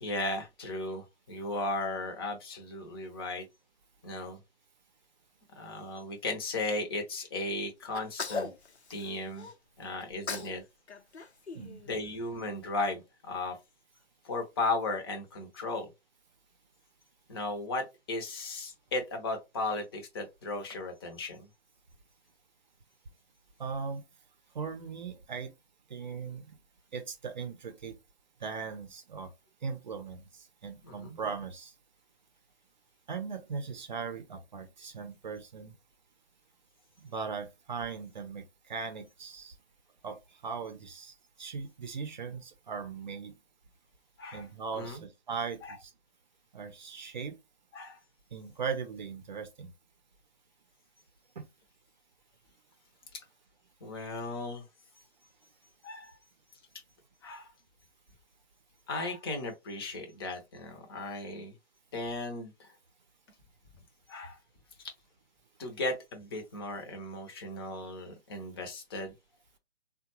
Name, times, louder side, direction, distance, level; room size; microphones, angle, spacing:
voice 1, 0.0-3.5 4.0-4.4 5.6-8.5 8.9-9.5 9.8-10.6 11.8-13.6 14.2-15.9 17.3-21.5 30.8-31.1 44.2-44.4 44.7-45.0 45.6-45.8 47.7-48.0 53.8-54.6 55.8-56.2 57.2-57.5 58.9-61.5 61.9-62.7 64.1-64.4 65.6-69.1, left 2 dB, 25° left, 0.6 m, -36 dB
Sneeze, 7.9-9.5 10.0-10.6 10.9-12.3, left 5 dB, 80° left, 0.8 m, -39 dB
voice 2, 23.6-24.0 24.5-25.5 25.9-26.6 26.9-27.9 28.4-29.3 29.6-31.7 33.1-35.7 37.0-39.5 40.0-40.2 40.4-43.3 44.3-45.0 45.3-45.9 46.5-47.4 48.3-49.7 51.4-51.5, right 5 dB, 45° right, 0.6 m, -39 dB
3.7 x 2.2 x 2.9 m
figure-of-eight pair, 140°, 33 cm